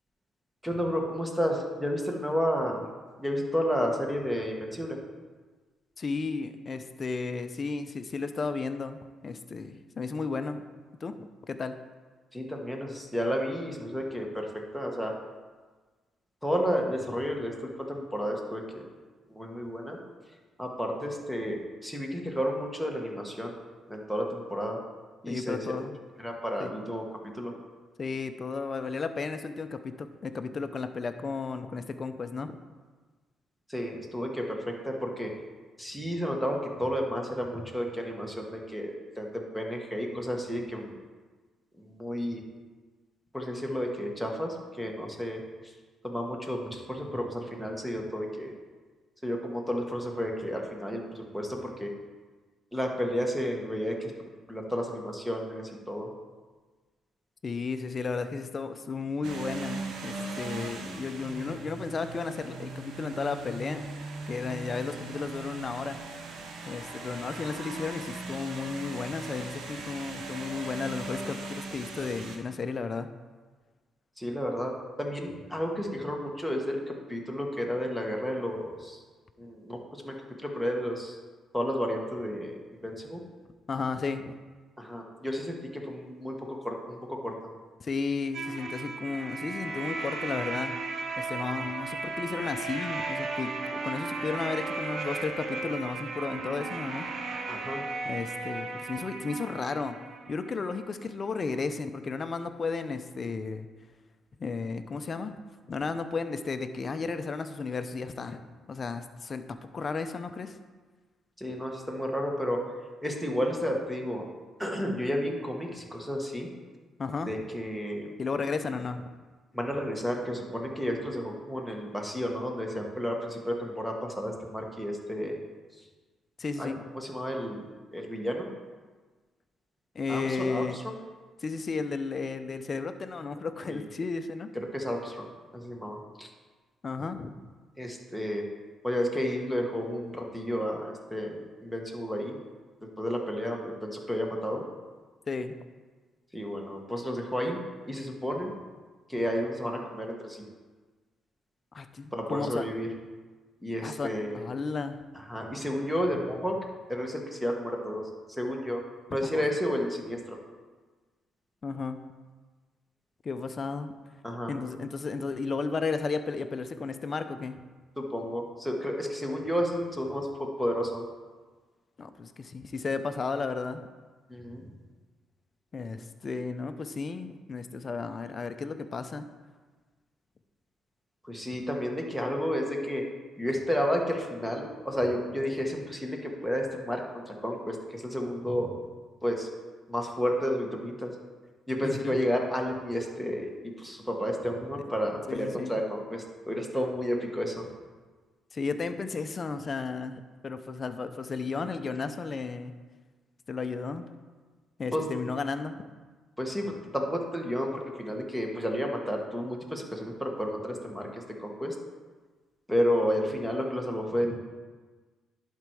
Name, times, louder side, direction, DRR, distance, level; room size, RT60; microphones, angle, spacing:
voice 1, 0.6-2.8 3.2-5.0 12.3-14.5 14.7-15.1 16.4-18.8 19.3-20.0 20.6-23.5 23.9-24.8 25.2-25.8 26.2-27.0 27.3-27.5 33.7-35.3 35.8-40.9 41.8-42.4 43.3-45.4 46.0-48.5 49.2-51.9 52.7-54.1 54.5-56.1 74.2-79.0 79.4-81.2 81.5-83.2 84.8-87.3 97.5-97.8 111.4-112.6 113.0-114.2 114.6-116.5 117.2-118.1 119.5-125.3 126.6-128.5 130.1-131.0 133.7-133.8 134.5-135.3 135.5-136.3 137.8-138.4 138.8-142.4 143.0-144.6 146.3-147.6 147.9-148.5 149.1-150.5 152.1-152.9 153.6-154.4 155.1-156.6 156.9-158.0 158.4-158.8 159.1-160.4 164.2-164.6 168.0-171.0 174.3-174.6 181.2-183.0 183.4-188.7 189.2-189.5 189.9-191.1 191.7-197.7 204.9-205.0 206.4-211.7 212.7-214.4, equal, ahead, 1 dB, 1.5 m, -31 dB
voice 2, 6.0-10.7 11.0-11.8 25.3-26.0 26.6-26.7 28.0-32.6 57.4-63.8 64.3-66.0 66.6-73.1 83.7-84.3 87.8-90.7 91.2-97.1 98.0-99.9 100.3-103.7 104.4-105.3 105.7-108.4 108.7-109.4 109.7-110.6 117.0-117.3 118.2-119.1 126.4-126.8 129.9-130.8 131.4-134.5 136.8-137.3 145.3-145.5 151.7-152.6 153.8-154.1 154.3-155.0 159.2-159.4 161.6-162.0 163.2-163.9 164.5-167.6 172.0-173.9 175.7-179.2 191.8-192.2 195.3-195.8 198.5-202.7 203.5-204.1 204.8-205.8, left 4 dB, 40° left, 9 dB, 0.6 m, -33 dB
sound 1, 59.2-72.4, right 3 dB, 75° right, 1.1 m, -39 dB
sound 2, 88.3-101.0, right 3 dB, 55° right, 0.8 m, -35 dB
11.0 x 4.5 x 4.8 m, 1.4 s
cardioid pair, 90°, 0 cm